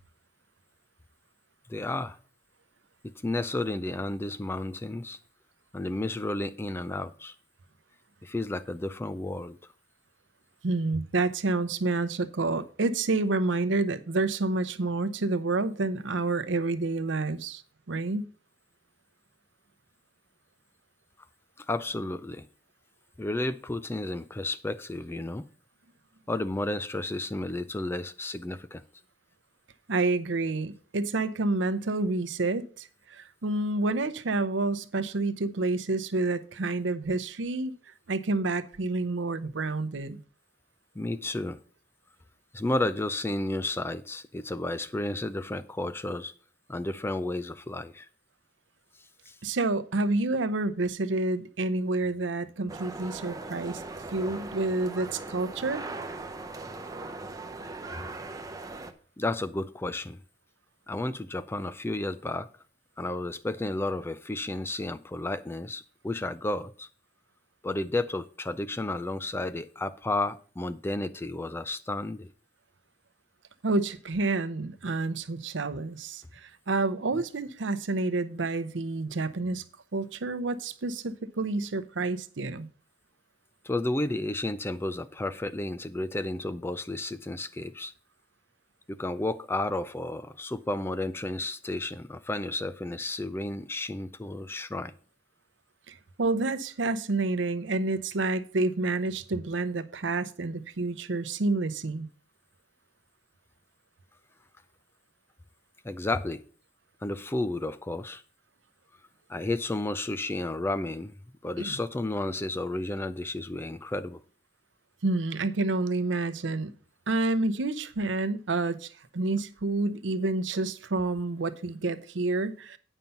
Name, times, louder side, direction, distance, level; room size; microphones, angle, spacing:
voice 1, 1.7-2.2 3.0-5.2 5.7-7.3 8.2-9.6 21.6-22.5 23.2-25.5 26.3-28.8 41.0-41.6 42.5-46.3 46.7-48.1 49.3-49.4 56.7-57.0 58.0-58.1 59.2-60.2 60.9-62.5 63.0-66.9 67.6-72.3 83.6-87.9 88.9-94.9 105.8-106.4 107.0-108.2 109.3-111.2 111.4-114.2, left 2 dB, 15° left, 0.4 m, -32 dB
voice 2, 10.6-17.6 17.9-18.3 29.9-40.2 49.4-53.8 54.1-55.8 73.6-79.6 79.9-82.7 95.9-102.1 111.6-111.8 115.0-116.7 117.1-122.8, right 2 dB, 80° right, 0.7 m, -29 dB
sound 1, 52.7-58.9, right 3 dB, 20° right, 0.7 m, -39 dB
9.0 x 5.5 x 5.7 m
head